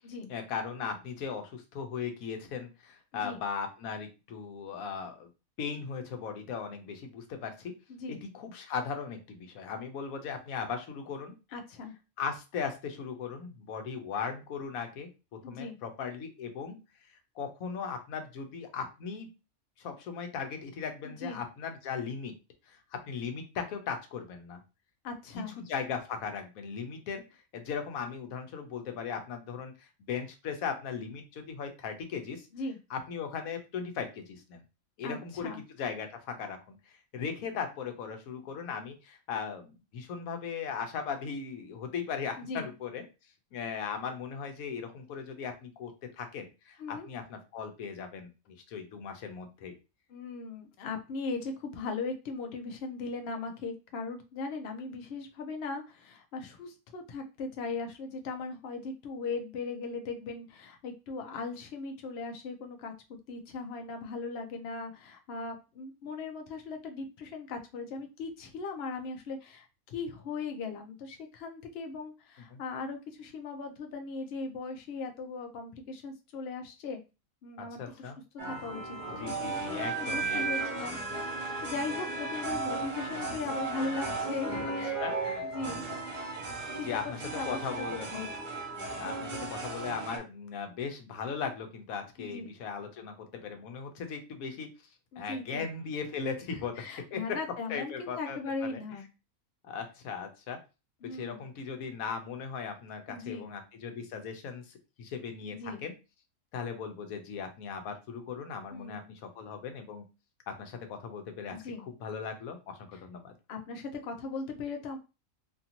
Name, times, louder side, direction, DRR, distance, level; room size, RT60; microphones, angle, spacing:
voice 1, 0.3-5.3 5.6-7.7 8.2-11.3 12.2-16.8 17.4-19.3 19.8-22.3 22.7-24.6 25.3-27.2 27.5-32.5 32.9-34.6 35.0-35.5 35.8-43.0 43.5-49.7 72.5-72.6 77.6-78.2 79.2-80.5 84.6-84.7 85.0-85.5 85.9-86.0 86.5-88.3 89.0-94.7 95.2-96.8 97.1-97.2 97.7-98.4 98.7-98.8 99.6-100.6 101.0-105.9 106.5-110.0 110.5-113.3, left 6 dB, 85° left, 6 dB, 1.1 m, -38 dB
voice 2, 11.5-11.9 15.4-15.8 21.0-21.4 25.0-25.5 32.5-32.8 35.0-35.6 42.4-42.7 46.8-47.1 50.1-77.0 77.4-78.1 78.5-85.0 85.5-85.9 86.8-86.9 87.3-88.3 92.2-92.5 95.1-95.7 96.5-99.1 101.0-101.4 103.1-103.5 105.5-105.8 108.7-109.1 111.5-111.8 112.9-113.0 113.5-115.0, left 4 dB, 60° left, 5 dB, 0.8 m, -38 dB
sound 1, 78.4-90.2, right 3 dB, 40° right, 0.9 m, -35 dB
2.8 x 2.5 x 2.8 m, 0.29 s
omnidirectional pair, 1.5 m